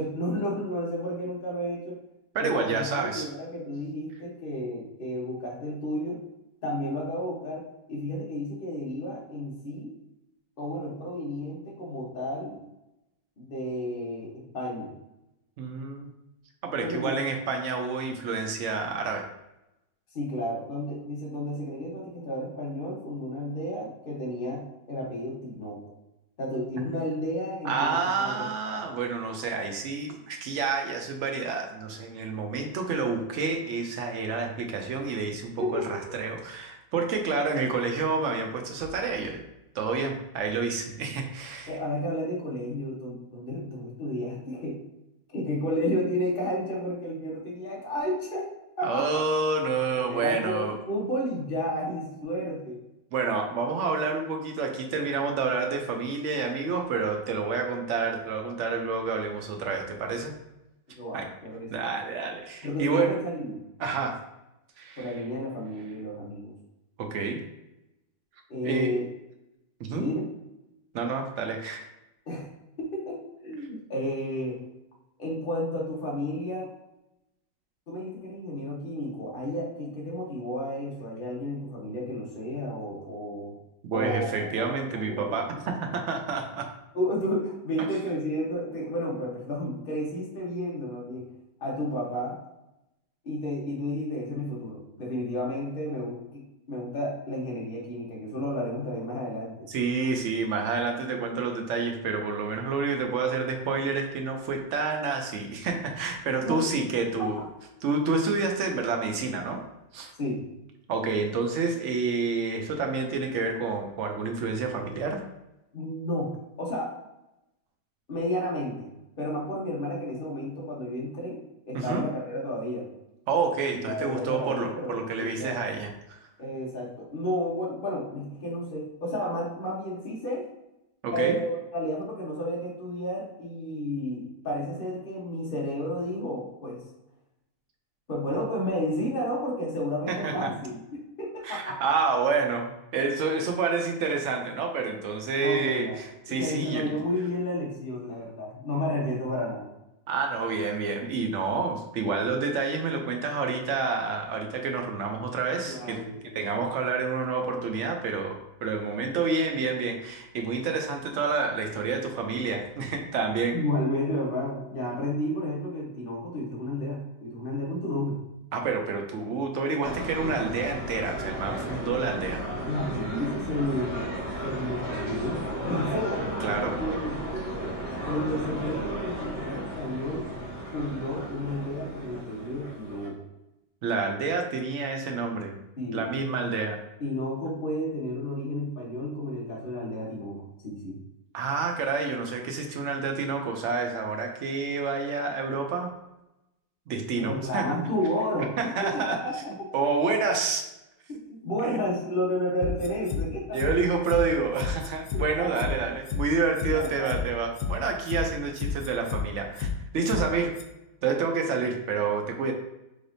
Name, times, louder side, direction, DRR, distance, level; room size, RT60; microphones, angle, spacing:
voice 1, 0.0-2.0 2.4-6.2 6.6-10.0 10.6-12.6 13.4-14.9 16.8-17.2 20.1-25.8 26.4-28.8 35.6-35.8 41.7-44.8 45.3-48.5 48.8-49.2 49.9-52.8 61.0-61.8 62.6-63.6 65.0-66.5 68.5-69.0 70.0-70.2 72.3-72.5 72.8-74.6 75.2-76.7 77.9-83.5 83.9-85.6 86.9-91.2 91.6-92.4 93.2-99.5 106.4-106.5 107.2-107.3 110.2-110.4 115.7-116.3 116.6-116.9 118.1-118.9 119.2-122.8 123.7-125.6 126.4-130.4 131.1-136.8 138.1-141.8 145.4-146.0 146.4-149.6 155.7-156.5 163.5-168.2 172.7-174.1 174.4-176.2 176.7-177.2 178.0-180.3 180.7-183.2 185.8-186.1 187.0-191.0 197.1-199.7 201.1-203.6 205.4-205.9 206.7-207.1 210.1-210.3, left 1 dB, 35° left, -3 dB, 1.1 m, -32 dB
voice 2, 2.3-3.3 15.6-16.1 16.6-19.3 27.6-39.4 39.7-41.7 48.8-50.7 53.1-60.3 61.1-61.3 61.7-63.1 63.8-64.2 64.8-65.2 67.0-67.4 68.6-68.9 69.8-70.0 70.9-71.8 83.8-86.7 99.7-107.4 107.8-109.6 109.9-110.1 110.9-115.2 121.7-122.0 123.3-126.2 131.0-131.4 140.1-140.5 141.4-147.0 150.1-156.0 156.2-163.6 168.5-172.4 176.4-176.8 183.8-185.5 185.9-186.8 191.3-195.9 196.9-197.7 198.6-199.2 199.7-200.7 201.6-201.8 203.5-210.5 211.0-212.5, right 4 dB, 85° right, 3 dB, 0.6 m, -29 dB
sound 1, 169.8-183.1, right 1 dB, 25° right, 1.1 m, -34 dB
sound 2, 202.6-203.2 203.6-203.7 204.1-204.2 204.6-205.2 205.6-205.7 206.1-206.2 206.6-207.2 207.6-207.7 208.1-208.2 208.6-209.2 209.6-209.7 210.1-210.2 210.6-210.7, left 7 dB, 75° left, 1.2 m, -30 dB
4.9 x 3.3 x 2.6 m, 0.90 s
omnidirectional pair, 2.0 m